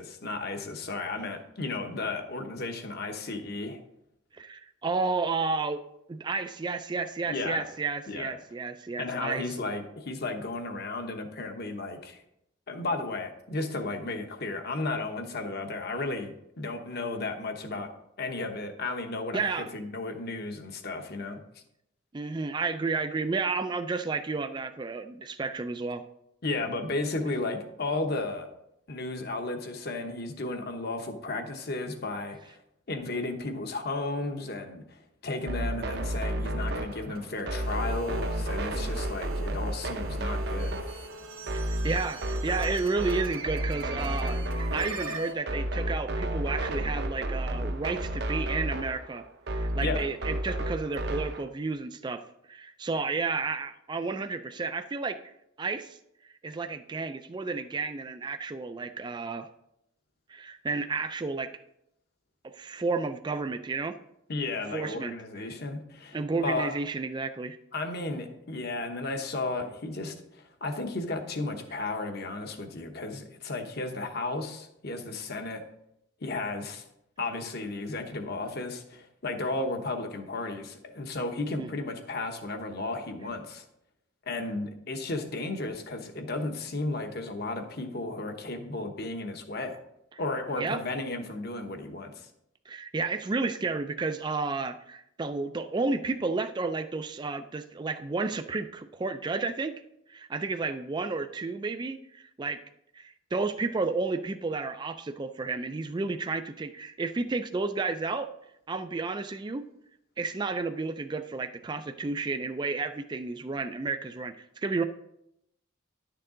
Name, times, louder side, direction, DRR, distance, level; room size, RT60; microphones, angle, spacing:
voice 1, 0.0-3.8 7.3-7.6 8.1-8.4 9.0-12.2 12.7-17.9 18.2-21.4 26.4-28.5 28.9-32.6 32.9-41.0 49.8-50.1 64.3-66.7 67.7-75.6 76.2-76.8 77.2-83.6 84.3-89.8 90.2-92.3, left 2 dB, 50° left, 6 dB, 1.0 m, -34 dB
voice 2, 4.3-5.8 6.1-9.5 19.3-19.7 22.1-26.0 38.8-38.9 41.5-49.2 49.5-55.3 55.6-56.0 56.4-59.5 60.3-61.5 62.4-63.9 64.7-65.1 66.1-67.6 81.5-81.7 90.5-90.8 92.7-99.8 100.1-102.6 102.9-108.3 108.7-109.7 110.2-114.8, right 4 dB, 20° right, 9 dB, 0.3 m, -32 dB
sound 1, 35.5-51.4, right 1 dB, 55° right, 0.7 m, -32 dB
sound 2, 35.7-45.3, right 2 dB, 70° right, 1.4 m, -42 dB
11.0 x 6.7 x 3.7 m, 0.80 s
head